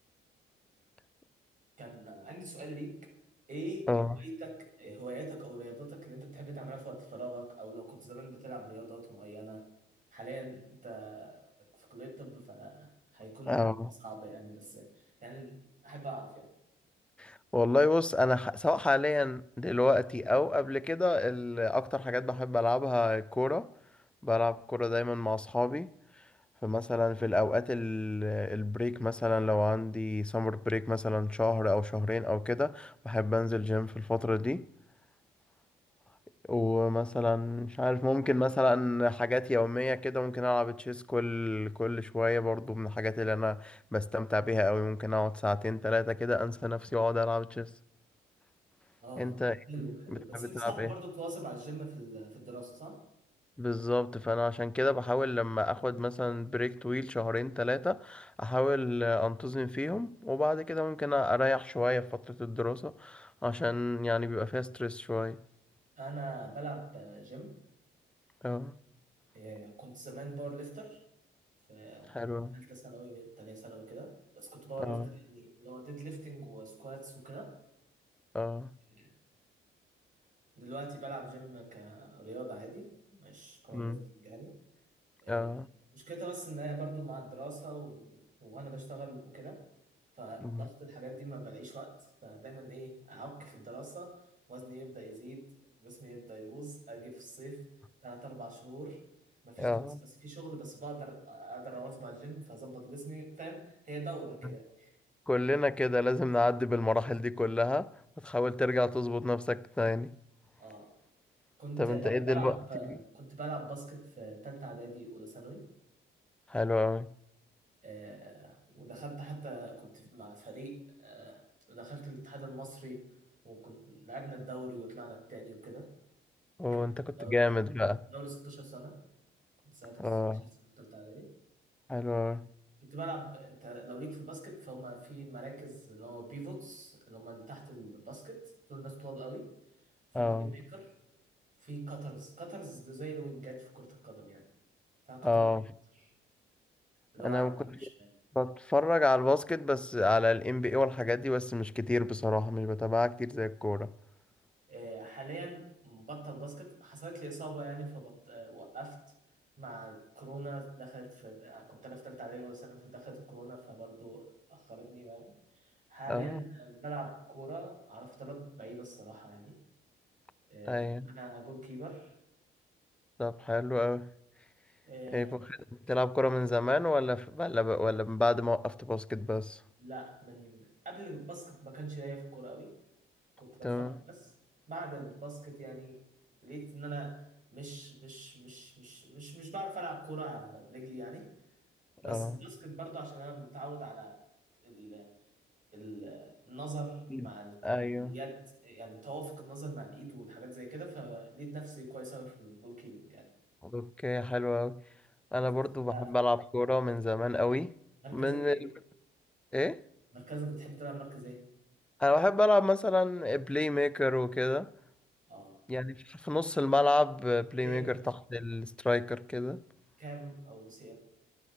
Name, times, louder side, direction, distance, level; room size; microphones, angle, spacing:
voice 1, 1.8-3.0 3.5-4.5 4.8-9.6 10.1-15.6 15.8-16.5 49.0-49.4 49.7-53.0 66.0-67.6 69.3-71.0 71.7-72.3 72.5-77.5 78.9-79.1 80.5-82.9 83.2-84.5 85.2-85.5 85.9-89.6 90.1-95.5 95.8-97.7 98.0-99.0 99.4-104.9 110.6-110.9 111.6-115.6 117.8-123.0 123.4-125.9 126.7-126.8 127.2-127.6 128.1-129.0 129.6-130.5 130.8-131.3 132.8-139.5 140.1-140.9 141.6-144.4 145.1-145.5 146.0-146.1 147.1-148.1 154.7-159.0 159.6-169.5 170.5-172.1 174.8-175.4 179.8-182.7 183.4-184.3 184.7-186.0 186.4-191.3 192.0-194.2 194.6-195.1 195.7-203.2 205.4-205.5 205.9-206.1 208.0-208.6 210.1-211.4 215.3-215.6 217.6-218.0 220.0-221.0, right 2 dB, 40° right, 7.5 m, -44 dB
voice 2, 3.9-4.2 13.5-13.9 17.2-23.7 24.2-25.9 26.6-34.6 36.5-47.7 49.2-49.6 50.3-50.9 53.6-65.4 68.4-68.7 72.1-72.6 74.8-75.1 78.3-78.7 83.7-84.0 85.3-85.6 90.4-90.7 99.6-100.0 105.3-107.9 108.2-110.1 111.8-112.5 116.5-117.1 126.6-128.0 130.0-130.4 131.9-132.5 140.1-140.5 145.2-145.6 147.2-147.5 148.3-153.9 166.1-166.4 170.7-171.1 173.2-174.1 175.1-175.6 175.9-179.6 183.6-184.0 192.1-192.3 197.1-197.2 197.6-198.1 203.6-204.8 205.3-207.7 208.1-208.7 209.5-209.8 212.0-214.7 215.7-218.0 218.3-219.6, left 2 dB, 5° left, 0.5 m, -30 dB
12.0 x 11.5 x 9.4 m
cardioid pair, 90°, 20 cm